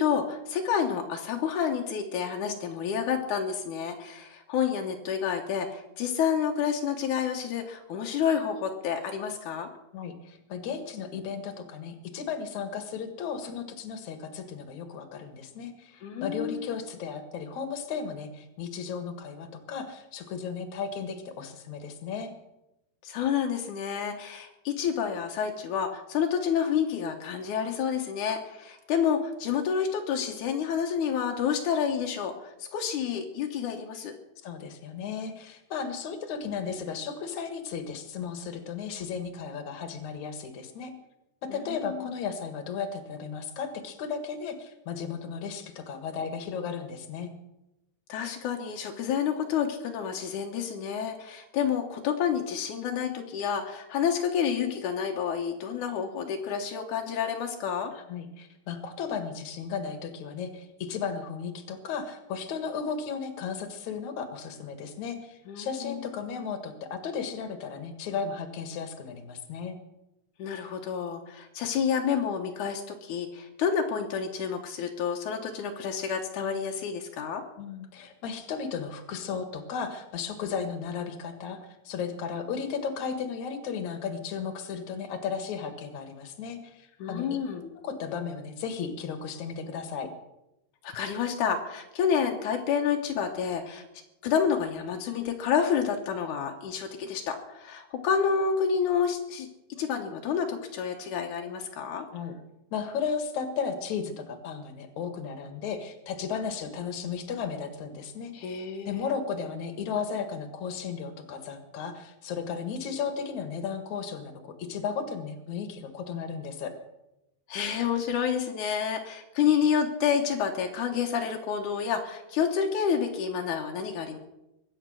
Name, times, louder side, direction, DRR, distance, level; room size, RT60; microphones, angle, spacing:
voice 1, 0.0-9.7 16.0-16.7 23.0-34.1 41.5-42.0 48.1-57.9 65.5-66.0 70.4-77.4 87.0-87.6 90.8-93.8 94.2-102.0 108.3-109.1 117.5-124.2, left 7 dB, 75° left, 2 dB, 1.8 m, -29 dB
voice 2, 9.9-16.0 16.2-22.3 34.4-40.9 41.4-47.3 57.9-69.8 77.6-90.1 102.1-102.3 102.7-116.7, left 6 dB, 60° left, 8 dB, 2.1 m, -35 dB
22.5 x 9.4 x 6.3 m, 0.92 s
omnidirectional pair, 5.3 m